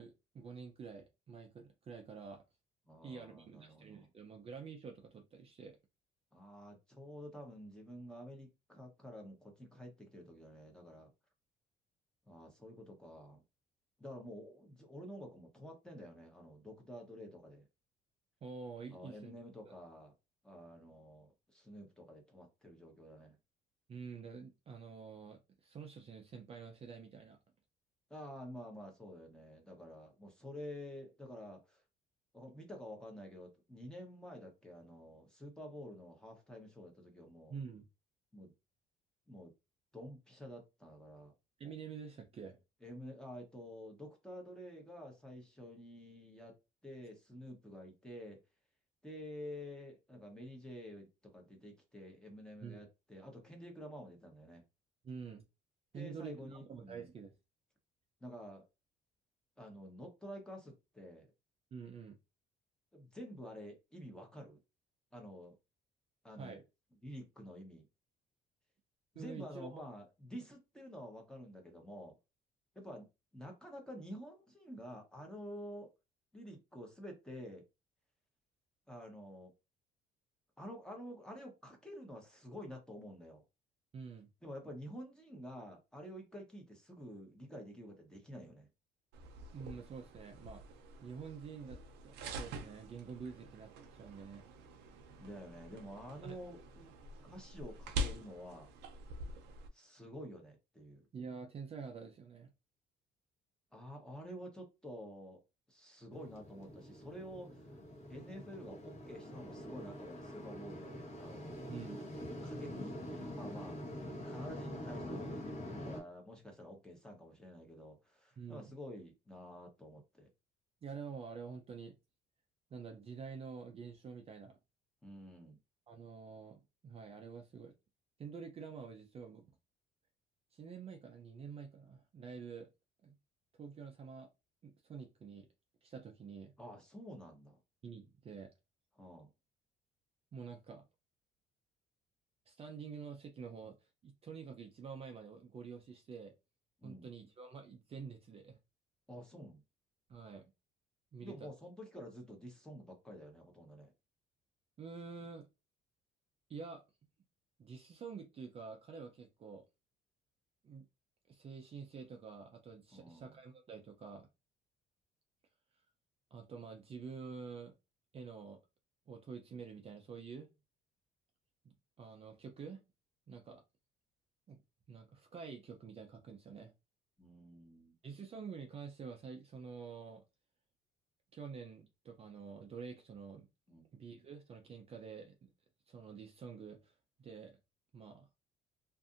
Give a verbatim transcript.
ごねんくらい前くらいからいいアルバああ、ム出してなるほど。るんですけど、まあ、グラミー賞とか取ったりして、ああ、ちょうど多分自分がアメリカからもうこっちに帰ってきてる時だね。だから、ああ、そういうことか。だからもう、じ俺の音楽も止まってんだよね。あの、ドクター・ドレイとかで。おー、いいいあ、っすね。エムネムとか、あの、スヌープとかで止まってる状況だね。うん、だ、あのーその人たちの先輩の世代みたいな。ああ、まあまあ、そうだよね。だから、もうそれ、だから、あ見たかわかんないけど、にねんまえだっけ、あの、スーパーボールのハーフタイムショーやった時はもうん。う、もう、もう、ドンピシャだったから、エミネムでしたっけ？ エム、あ、えっと、ドクター・ドレイが最初にやって、スヌープがいて、で、なんかメリー・ジェイとか出てきて、エムネムがやうん。って、あとケンデリック・ラマーも出てたんだよね。うん。ケンで、ドリック・最後に、ラマーもうん、大好きです。なんか、あの、Not Like Us って、うんうん。全部あれ、意味わかるあの、あの、はい。リリックの意味。うん、全部あの、一応、まあ、ディスってるのはわかるんだけども、やっぱ、なかなか日本人があのリリックをすべて、あの、あの、あの、あれを書けるのはすごいなと思うんだよ。うん。でもやっぱり日本人があれを一回聞いてすぐ理解できることはできないよね。うん、そうですね。まあ、日本人だと、そうですね。言語分析になっちゃうんでね。だよね。でもあの歌詞を書けるのはすごいよねっていう。いやー、天才肌ですよね。あ、あれはちょっとすごいなと思ったし、それを エヌエフエル が OK したのもすごいなと思って、スーパーボールで。あの、うん。過激に、まあまあ、カナダ人に対してのリリックだから、もしかしたら OK したんかもしれないけど、だからすうん。ごいなと思って。いや、でもあれは本当に、なんだ、時代の現象みたいな。うん。あのーはい、あれはすごい。ケンドリック・ラマーは実は僕、いちねんまえかな、にねんまえかな、ライブ、東京のサマーソニックに来た時にああ、そうなんだ。見に行って、はもうなんか、スタンディングの席の方、いとにかく一番前までご利用しして、あ、うん。本当に一番前、前列で、ああ、そうなの。はい、見れた。でももうその時からずっとディスソングばっかりだよね、ほとんどね。うーん、いや、ディスソングっていうか、彼は結構、ん精神性とか、あとは社、社うん。会問題とか、あとまあ自分へのを問い詰めるみたいな、そういうあの曲、なんか、なんか深い曲みたいなの書くんですよね。うん。ディスソングに関してはさい、その、去年とかのドレイクとのうん。ビーフ、その喧嘩で、そのディスソングで、まあ、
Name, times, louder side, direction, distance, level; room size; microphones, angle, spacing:
voice 1, 0.0-2.4 3.0-5.8 18.4-19.3 19.7-19.8 23.9-27.4 37.5-37.8 41.6-42.6 52.6-52.8 55.0-55.4 55.9-57.3 61.7-62.2 66.3-66.6 69.1-69.8 83.9-84.3 89.5-90.6 91.0-94.4 96.2-96.4 101.1-102.5 111.6-112.1 118.4-118.7 120.8-121.9 122.7-124.6 125.9-127.7 128.2-129.5 130.5-132.7 133.0-133.2 133.6-134.3 134.6-135.5 135.8-136.5 137.8-138.5 140.3-140.8 142.5-146.3 146.8-148.6 150.1-150.4 151.1-151.5 154.8-155.5 156.5-156.8 157.6-159.6 160.6-160.8 161.3-164.3 166.3-167.7 168.1-168.6 169.1-170.5 171.6-172.8 173.3-173.6 174.5-174.6 174.9-176.7 178.0-180.2 181.3-183.5 183.9-185.5 185.9-186.9 187.2-187.6 187.9-188.3, right 5 dB, 35° right, 0.5 m, -48 dB
voice 2, 2.9-4.1 6.3-11.1 12.3-13.4 14.0-17.7 18.9-20.1 20.4-23.4 28.1-31.8 32.3-37.6 38.3-38.5 39.3-39.5 39.9-41.3 42.8-46.6 46.8-48.4 49.0-54.6 55.9-57.1 58.2-58.7 59.6-61.3 62.9-64.6 65.1-65.6 66.2-66.6 67.0-67.9 69.1-72.2 72.7-75.9 76.3-77.6 78.9-79.5 80.6-83.4 84.4-88.7 95.2-96.9 97.2-98.7 99.7-101.1 103.7-105.4 105.7-107.8 108.1-111.7 112.4-120.3 125.0-125.6 136.6-137.6 139.0-139.3 146.8-147.1 149.1-149.6 151.2-153.9 162.9-163.4 177.2-177.9 183.7-183.9, equal, 5° left, 0.9 m, -50 dB
sound 1, 89.1-99.7, right 1 dB, 85° right, 0.5 m, -46 dB
sound 2, 106.1-116.0, equal, 45° left, 1.3 m, -45 dB
2.6 x 2.5 x 2.5 m
cardioid pair, 110°, 17 cm